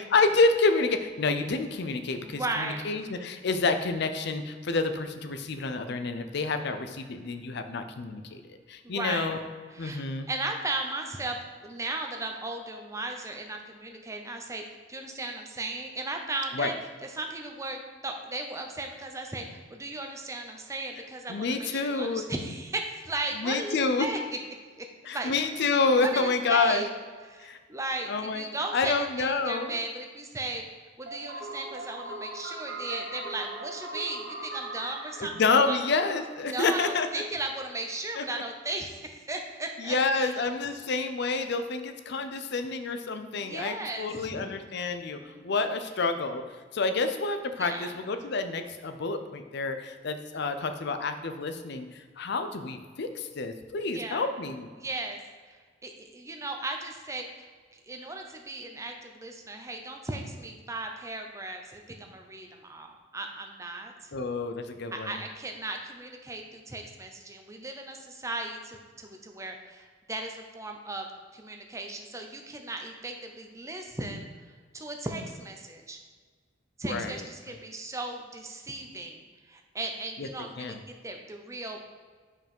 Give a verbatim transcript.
I did communicate. No, you didn't communicate because Right. communication is that connection for the other person to receive it on the other end. And if they have not received it, then you have not communicated. You Right. know? Mhm. And I found myself now that I'm older and wiser and I'm communicating, I say, "Do you understand what I'm saying?" And I found that Right. that some people were thought they were upset because I say, "Well, do you understand what I'm saying?" Because I wanna Me make sure you too. understand. Like, what Me do you too. say? Like, Me too. what do Oh you my gosh. say? Like, Oh if you my don't I say don't anything, they're know. mad, but if you say, "Well, do you understand? Because I wanna make sure," then they be like, "What you mean? You think I'm dumb or something?" Dumb, Well, no, I'm yes. thinking I wanna make sure, but I don't think Yes, I'm the same way. They'll think it's condescending or something. I Yes. totally understand you. What a struggle. So I guess we'll have to practice. We'll Yeah. go to that next, uh, bullet point there that's, uh, talks about active listening. How do we fix this? Please Yeah. help me. Yes. I I you know, I just say, in order to be an active listener, hey, don't text me five paragraphs and think Imma read 'em all. I I'm not. Oh, that's a good I I I one. cannot communicate through text messaging. We live in a society to to w to where that is a form of communication, so you cannot effectively listen to a text message. Text Right, messages can right. be so deceiving, and and you Yes, they don't really can. get that the real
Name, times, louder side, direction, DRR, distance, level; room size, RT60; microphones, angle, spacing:
voice 1, 0.0-8.4 8.7-9.4 9.8-10.3 16.5-16.7 21.3-22.3 23.4-24.1 25.1-26.8 27.4-27.6 28.1-28.4 28.7-29.7 35.2-37.1 38.2-38.4 39.8-45.2 45.4-46.4 46.7-54.7 64.1-65.1 76.9-77.1 80.2-80.3 80.6-80.8, left 3 dB, 60° left, 8 dB, 0.6 m, -28 dB
voice 2, 2.2-2.9 8.8-9.3 9.7-10.0 10.3-16.7 17.0-24.2 24.8-25.3 26.0-26.9 27.2-30.6 31.0-35.4 35.7-35.8 36.4-40.4 43.4-44.5 45.2-45.7 47.6-48.0 53.8-54.3 54.8-55.2 55.8-57.5 57.9-64.2 64.9-71.1 71.3-74.3 74.7-76.0 76.8-81.8, right 2 dB, 15° right, 3 dB, 0.7 m, -36 dB
sound 1, 31.1-36.9, right 2 dB, 55° right, 1.0 m, -40 dB
5.8 x 4.7 x 5.3 m, 1.5 s
head